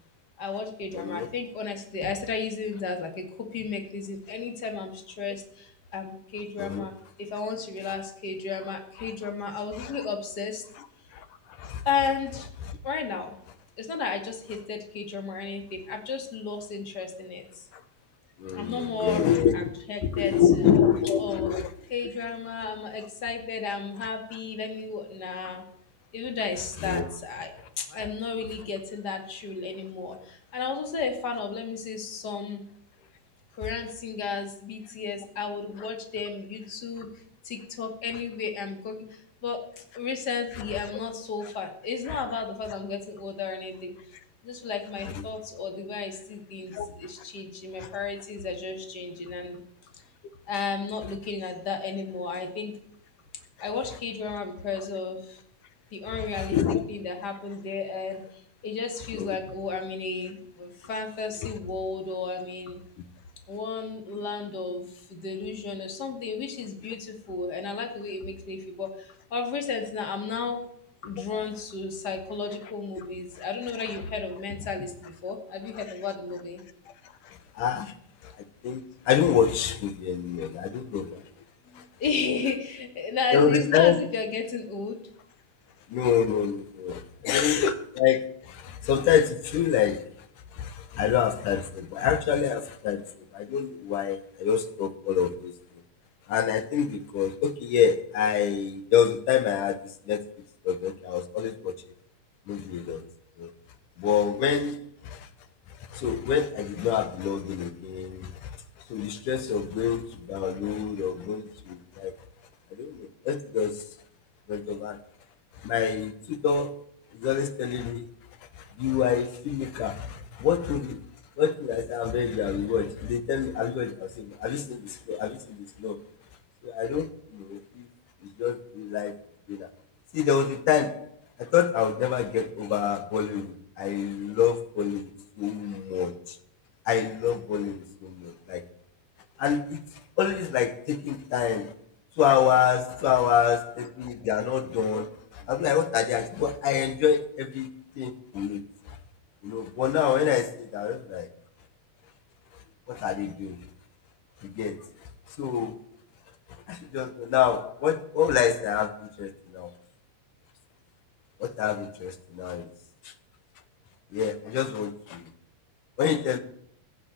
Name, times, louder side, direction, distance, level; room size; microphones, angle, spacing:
voice 1, 0.4-3.3 3.5-6.9 7.2-10.6 11.8-12.5 12.8-13.3 13.8-17.6 18.6-19.3 19.5-20.8 21.2-21.5 21.9-25.6 26.1-32.6 33.5-43.9 44.4-49.6 50.5-52.8 53.6-55.4 55.9-56.6 56.9-62.8 63.5-70.6 71.0-76.6 81.7-85.0, left 5 dB, 30° left, 2.6 m, -33 dB
voice 2, 0.9-1.3 6.6-6.9 9.0-9.1 9.7-9.9 10.8-10.9 11.1-11.8 12.7-12.8 17.7-17.8 18.4-19.7 20.1-21.7 26.8-27.1 35.8-35.9 40.5-40.8 42.1-42.2 45.0-45.2 46.7-46.9 47.8-47.9 56.1-56.8 59.1-59.4 61.4-61.5 73.4-73.5 77.0-78.0 78.2-81.2 81.8-81.9 83.3-84.0 85.9-90.1 90.5-95.8 96.3-100.2 100.6-101.8 102.5-103.1 103.4-103.5 104.0-105.3 105.7-108.6 108.9-112.2 112.7-113.8 114.5-115.0 115.5-116.8 117.1-118.1 118.6-121.0 121.4-126.0 126.6-127.9 128.2-129.2 129.5-129.7 130.1-131.1 131.4-136.4 136.9-138.6 139.4-141.7 142.2-149.0 149.4-151.3 152.5-152.6 152.9-153.6 154.4-155.8 156.5-159.7 161.4-162.7 163.0-163.1 164.1-165.3 166.0-166.4, left 8 dB, 70° left, 2.7 m, -27 dB
16.0 x 7.2 x 9.6 m
omnidirectional pair, 3.9 m